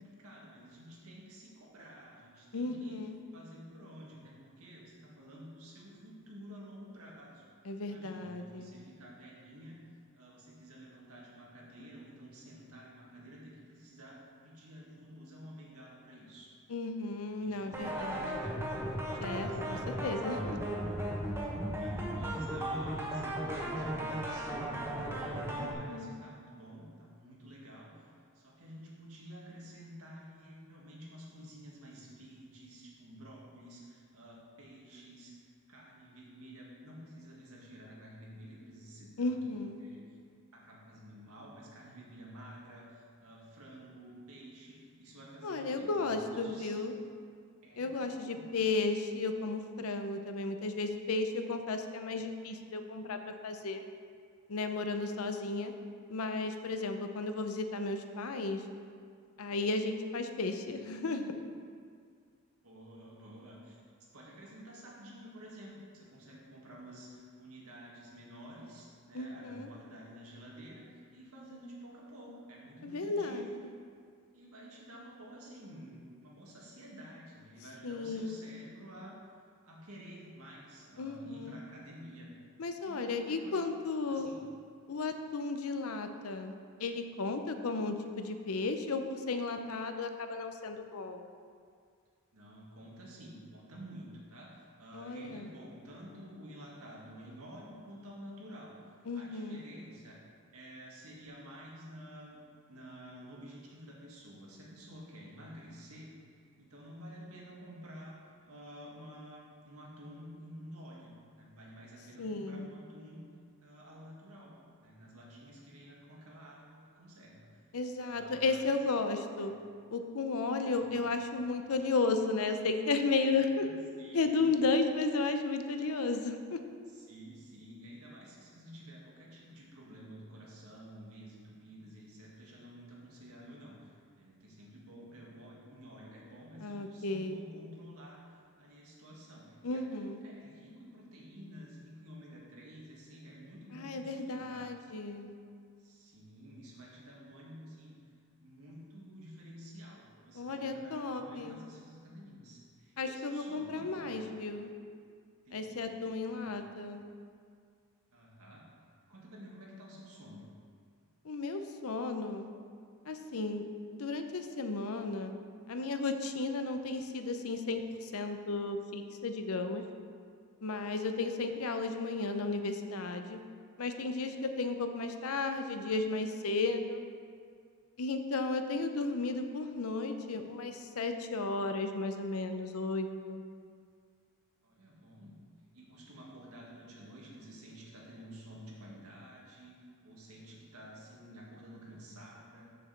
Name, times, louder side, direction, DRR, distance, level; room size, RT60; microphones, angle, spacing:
voice 1, 0.0-3.0 3.3-7.5 7.8-9.8 10.1-16.5 16.9-17.1 17.4-18.6 19.4-20.0 21.8-35.3 35.7-39.4 39.8-40.2 40.5-46.7 47.6-48.5 62.6-63.8 64.1-73.5 74.3-79.2 79.6-82.3 82.8-83.7 84.1-84.4 92.3-100.2 100.5-102.4 102.7-106.2 106.6-108.2 108.4-113.2 113.6-114.5 114.8-117.6 118.0-118.7 119.4-119.5 120.7-121.3 123.6-124.5 126.9-144.7 145.8-148.0 148.4-154.3 155.4-156.6 158.1-158.6 159.1-160.5 184.6-185.3 185.7-189.7 190.0-192.6, equal, 85° right, -3 dB, 1.8 m, -51 dB
voice 2, 2.5-3.2 7.6-8.7 16.7-18.4 19.2-20.6 25.6-26.1 39.2-39.8 45.4-46.9 47.8-53.8 54.5-55.7 56.1-58.6 59.4-61.3 69.1-69.7 72.8-73.7 77.8-78.4 81.0-81.6 82.6-84.3 84.9-86.5 86.8-91.3 94.9-95.5 99.1-99.6 112.2-112.7 117.7-119.5 119.9-123.7 124.1-126.6 136.6-137.4 139.6-140.2 143.7-145.3 150.3-151.6 153.0-154.7 155.5-157.0 161.2-162.5 163.1-163.6 163.9-165.3 165.7-169.8 170.6-173.4 173.8-177.0 178.0-183.4, left 3 dB, 80° left, 7 dB, 0.6 m, -34 dB
sound 1, 17.7-25.7, right 1 dB, 10° right, 1.0 m, -36 dB
6.9 x 5.2 x 6.9 m, 2.1 s
head